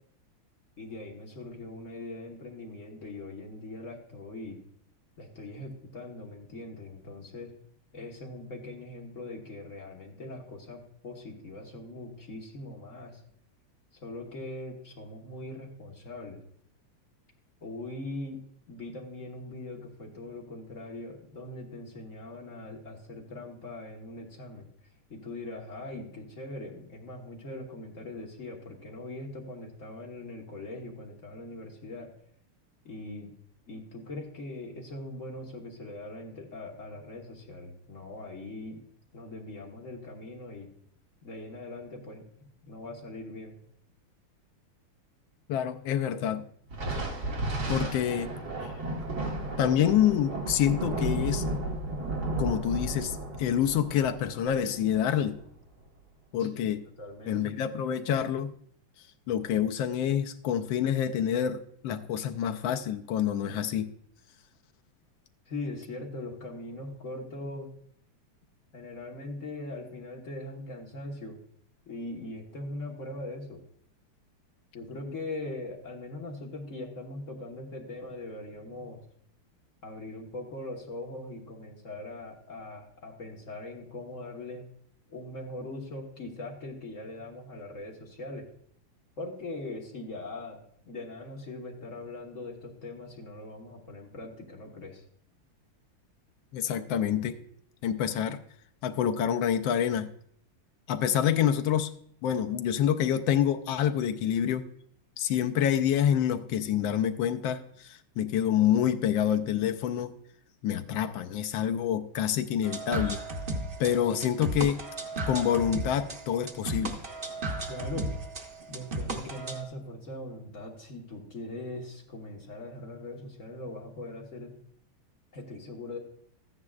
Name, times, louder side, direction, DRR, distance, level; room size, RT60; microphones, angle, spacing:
voice 1, 0.8-4.6 5.2-7.5 7.9-13.2 13.9-16.4 17.6-18.4 18.7-24.7 25.1-32.1 32.8-33.3 33.7-38.8 39.1-40.7 41.2-42.2 42.7-43.5 56.4-57.5 65.4-67.7 68.7-71.4 71.9-73.6 74.7-79.0 79.8-84.6 85.1-88.5 89.2-95.0 117.7-118.1 118.7-124.5 125.3-126.0, left 2 dB, 40° left, -1 dB, 1.4 m, -41 dB
voice 2, 45.5-46.4 47.7-48.3 48.6-48.7 49.6-51.4 52.4-55.4 56.3-56.8 57.3-58.5 59.3-63.9 96.5-97.4 97.8-98.4 98.8-100.1 100.9-101.9 102.2-104.7 105.2-110.1 110.6-113.2 113.8-114.8 115.3-117.0, left 9 dB, 75° left, 7 dB, 1.2 m, -27 dB
Thunder, 46.7-55.5, right 2 dB, 45° right, 2.1 m, -33 dB
sound 1, 112.6-119.6, right 2 dB, 85° right, 0.4 m, -35 dB
14.0 x 9.7 x 2.4 m, 0.66 s
omnidirectional pair, 2.4 m